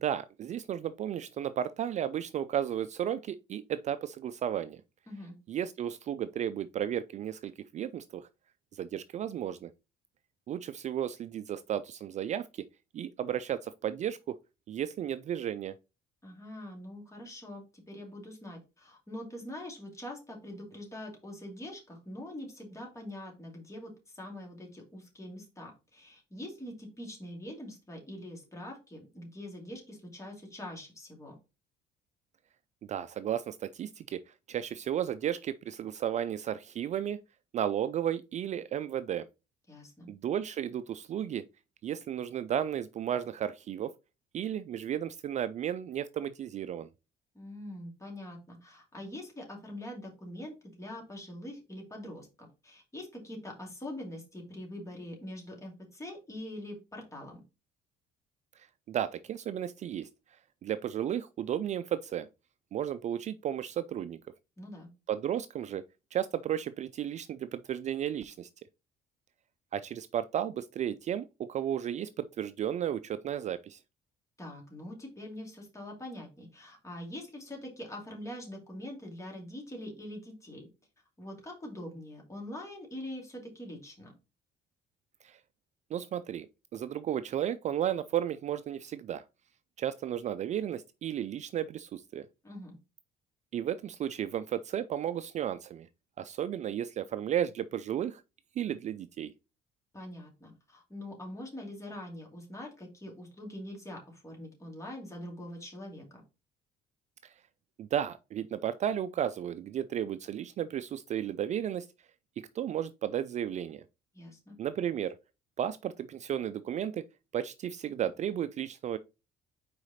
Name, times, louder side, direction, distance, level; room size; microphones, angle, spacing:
voice 1, 0.0-4.8 5.5-8.3 8.7-9.7 10.5-12.6 12.9-14.4 14.7-15.7 32.9-34.2 34.5-37.2 37.5-39.3 40.1-41.4 41.8-43.9 44.3-46.9 58.9-60.1 60.6-62.3 62.7-64.2 65.1-65.8 66.1-68.5 69.7-73.8 85.2-85.4 85.9-86.5 86.7-89.2 89.8-92.3 93.5-95.9 96.2-98.2 98.6-99.3 107.8-111.9 112.4-113.8 114.6-115.2 115.6-117.0 117.3-119.0, right 10 dB, 45° right, 0.4 m, -33 dB
voice 2, 16.2-31.3 39.7-40.1 47.3-57.4 64.6-64.9 74.4-80.7 81.2-84.1 92.4-92.8 99.9-106.2 114.1-114.6, left 1 dB, 15° left, 2.6 m, -44 dB
4.9 x 4.8 x 4.0 m
cardioid pair, 110°, 17 cm